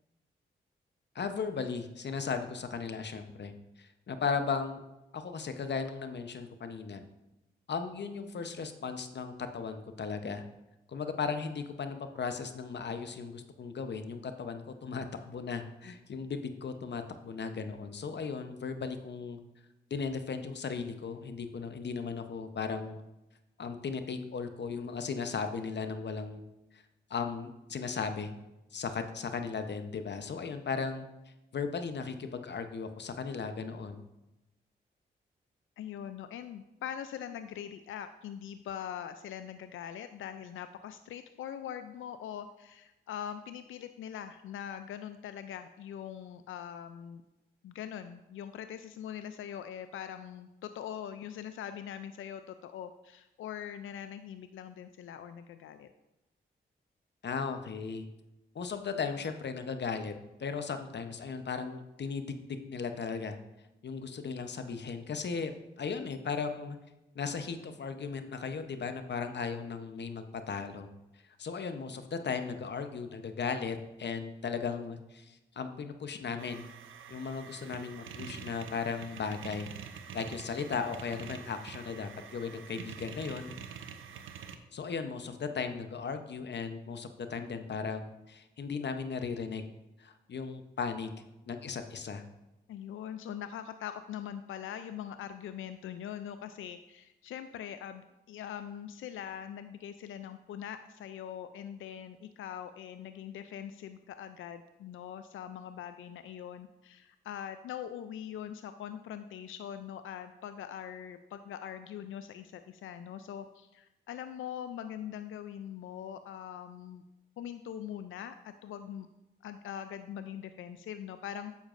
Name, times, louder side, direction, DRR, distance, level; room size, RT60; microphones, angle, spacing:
voice 1, 1.1-3.5 3.8-4.8 5.1-7.0 7.7-10.4 10.9-19.4 19.9-23.0 23.6-26.5 26.7-26.8 27.1-28.3 28.7-31.1 31.5-34.0 57.2-58.1 58.5-60.1 60.4-62.3 62.7-63.4 63.8-65.5 65.8-66.8 67.1-70.9 71.4-76.6 77.1-79.7 80.1-83.5 84.7-89.6 90.0-91.1 91.5-92.2, left 5 dB, 55° left, 8 dB, 0.8 m, -36 dB
voice 2, 35.8-47.2 47.6-55.9 92.7-117.0 117.4-119.1 119.4-121.6, left 9 dB, 75° left, 10 dB, 0.4 m, -42 dB
sound 1, 76.4-84.6, right 7 dB, 75° right, 0.6 m, -46 dB
9.0 x 7.1 x 2.5 m, 0.96 s
supercardioid pair, 40°, 21 cm